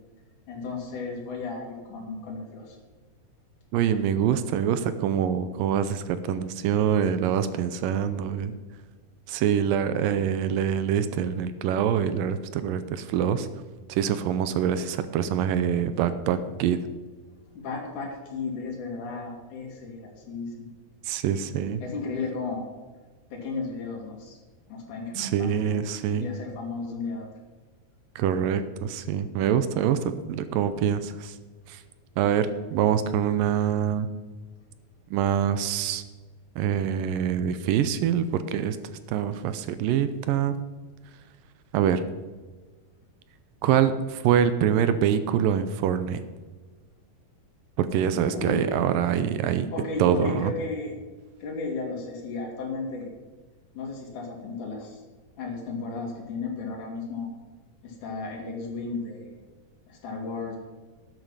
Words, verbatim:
Entonces voy a ir con, con el flush. Oye, me gusta, me gusta cómo, cómo vas descartando opciones, la vas pensando. eh. Sí, la, eh, le, le diste en el clavo y la respuesta correcta es Floss. Se hizo famoso gracias al personaje de Backpack Kid. Backpack Kid, es verdad, ese era, sí, sí. Sí, sí, Es increíble cómo pequeños videos nos, nos pueden quedar fama sí, y sí, hacer famosos de un día a otro. correcto, sí. Me gusta, me gusta lo- cómo piensas. A ver, vamos con una más eh, difícil porque esta estaba facilita. A ver, ¿cuál fue el primer vehículo en Fortnite? Porque ya sabes que hay, Uy, ahora hay, hay de ok, ok, todo, creo ¿no? que, creo que ya lo sé, sí, actualmente, no sé si estás atento a las, a las temporadas que tiene, pero ahora mismo está el X-Wing de Star Wars,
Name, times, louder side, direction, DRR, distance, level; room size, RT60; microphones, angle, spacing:
voice 1, 0.5-2.8 17.6-20.7 21.8-22.6 23.3-24.4 24.7-25.8 26.2-27.3 48.3-48.6 49.7-51.0 51.4-53.1 53.7-55.0 55.4-57.3 57.8-59.4 59.9-60.6, left 3 dB, 60° left, 1 dB, 3.6 m, -34 dB
voice 2, 3.7-8.6 9.3-13.5 13.9-16.8 21.1-21.8 25.2-26.3 28.2-31.4 31.7-31.8 32.2-34.1 35.1-36.0 36.6-38.8 39.1-40.6 41.7-42.0 43.6-46.2 47.8-49.7 50.0-50.5, right 9 dB, 80° right, 12 dB, 2.2 m, -25 dB
12.5 x 9.2 x 5.6 m, 1.3 s
omnidirectional pair, 4.3 m